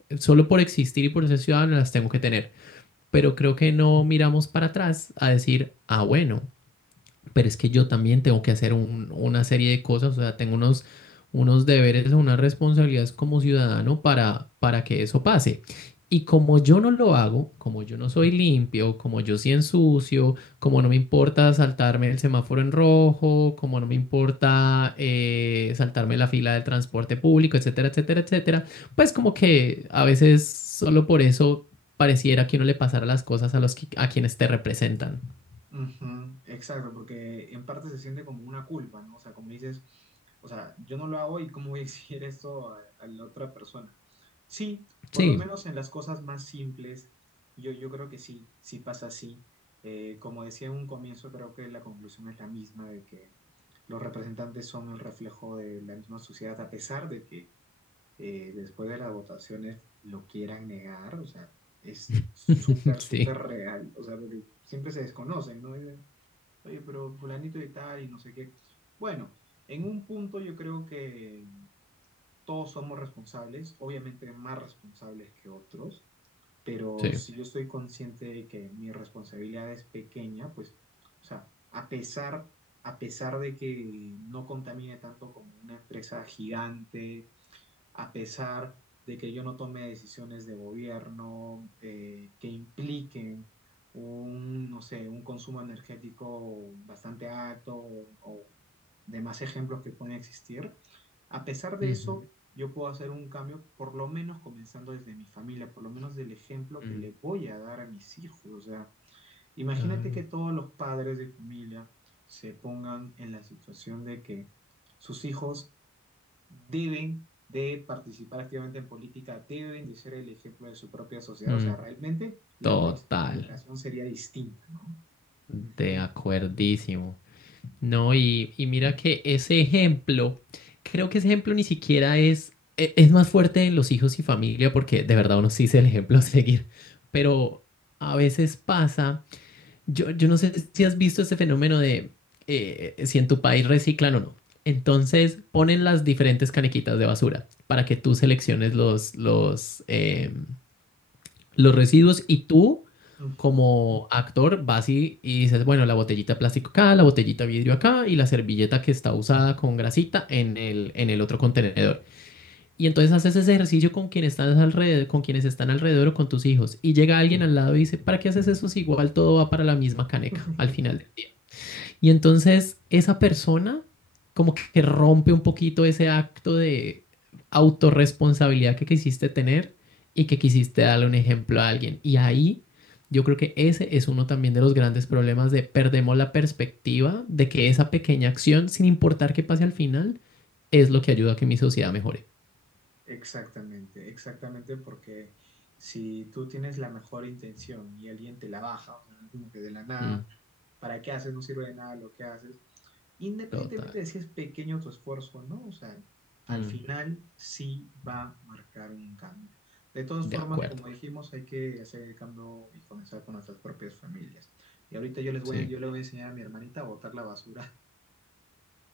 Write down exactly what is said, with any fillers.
Solo por existir y por ser ciudadano las tengo que tener. Pero creo que no miramos para atrás a decir, ah, bueno, pero es que yo también tengo que hacer un- una serie de cosas, o sea, tengo unos, unos deberes, unas responsabilidades como ciudadano para, para que eso pase. Y como yo no lo hago, como yo no soy limpio, como yo sí ensucio, como no me importa saltarme el semáforo en rojo, como no me importa eh, saltarme la fila del transporte público, etcétera, etcétera, etcétera, pues como que a veces solo por eso pareciera que uno le pasara las cosas a los que- a quienes te representan. Ujú, exacto, porque en parte se siente como una culpa, ¿no? O sea, como dices, o sea, yo no lo hago y cómo voy a exigir esto a, a la otra persona. Sí, por lo Sí. menos en las cosas más simples, yo, yo creo que sí, sí pasa así. Eh, como decía en un comienzo, creo que la conclusión es la misma de que los representantes son el reflejo de la misma sociedad, a pesar de que eh, después de las votaciones lo quieran negar, o sea, es súper, súper Sí. real, o sea, porque siempre se desconocen, ¿no? Dicen, oye, pero fulanito y tal y no sé qué. Bueno, en un punto yo creo que todos somos responsables, obviamente más responsables que otros, pero Sí. si yo estoy consciente de que mi responsabilidad es pequeña, pues, o sea, a pesar, a pesar de que no contamine tanto como una empresa gigante, a pesar de que yo no tome decisiones de gobierno eh, que impliquen un, no sé, un consumo energético bastante alto o, o demás ejemplos que pueden existir, a pesar de Ujú, eso, yo puedo hacer un cambio, por lo menos comenzando desde mi familia, por lo menos del ejemplo que mm, le voy a dar a mis hijos. O sea, imagínate que claro. todos los padres de familia se pongan en la situación de que sus hijos deben de participar activamente en política, deben de ser el ejemplo de su propia sociedad. O sea, Mm, realmente la, pers- la total. relación sería distinta, ¿no? De acuerdísimo. No, y, y mira que ese ejemplo, creo que ese ejemplo ni siquiera es, e- es más fuerte en los hijos y familia, porque de verdad uno sí es el ejemplo a seguir, pero a veces pasa, yo, yo no sé si has visto ese fenómeno de eh, si en tu país reciclan o no. Entonces ponen las diferentes canequitas de basura para que tú selecciones los, los, em, los residuos y tú Ujú. como actor vas y, y dices, bueno, la botellita de plástico acá, la botellita de vidrio acá y la servilleta que está usada con grasita en el, en el otro contenedor. Y entonces haces ese ejercicio con quienes están alrededor, con quienes están alrededor o con tus hijos. Y llega alguien al Sí. lado y dice, ¿para qué haces eso si igual todo va para la misma caneca al final del día? Y entonces esa persona como que rompe un poquito ese acto de autorresponsabilidad que quisiste tener y que quisiste darle un ejemplo a alguien. Y ahí yo creo que ese es uno también de los grandes problemas de perdemos la perspectiva de que esa pequeña acción, sin importar qué pase al final, es lo que ayuda a que mi sociedad mejore. Exactamente, exactamente, porque si tú tienes la mejor intención y alguien te la baja, o sea, como que de la Mm, nada, ¿para qué haces? No sirve de nada lo que haces. Independientemente total. de si es pequeño tu esfuerzo o no, o sea, al Mm, final sí va a marcar un cambio. De todas de formas, acuerdo. como dijimos, hay que hacer el cambio y comenzar con nuestras propias familias. Y ahorita yo les voy a, Sí. yo le voy a enseñar a mi hermanita a botar la basura.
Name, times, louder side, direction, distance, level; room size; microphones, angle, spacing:
voice 1, 0.1-2.8 3.1-6.5 7.4-31.6 32.0-35.2 45.2-45.4 62.1-63.3 77.0-77.1 101.8-101.9 106.8-107.0 109.8-109.9 121.5-121.7 122.6-123.4 125.5-127.1 127.8-132.5 132.8-137.5 138.0-139.2 139.9-142.1 142.5-144.3 144.7-147.4 147.7-150.5 151.6-152.8 153.4-170.3 170.6-170.9 171.2-173.8 174.4-176.9 177.5-179.7 180.2-182.6 183.1-186.5 186.8-190.1 190.7-192.2 200.0-200.2 203.5-203.6 206.5-206.7 210.6-210.7 215.5-215.7, left 3 dB, 40° left, 0.3 m, -21 dB
voice 2, 35.7-40.1 40.4-43.9 44.2-44.9 45.1-47.0 47.6-49.4 49.8-53.3 53.9-57.4 58.2-59.8 60.0-61.5 61.8-62.1 62.4-66.0 66.6-68.5 69.0-69.3 69.7-71.7 72.5-76.0 76.7-80.7 81.2-81.5 81.7-82.4 82.8-87.2 87.5-87.7 87.9-88.7 89.1-93.4 93.9-98.4 99.1-102.2 102.6-111.9 112.3-114.5 115.0-115.6 116.5-117.2 117.5-125.0 125.6-126.0 145.8-145.9 153.2-153.6 170.3-170.9 193.1-200.2 200.8-202.6 203.2-206.0 206.5-217.7, right 1 dB, 25° right, 0.9 m, -39 dB
10.5 x 4.2 x 2.6 m
head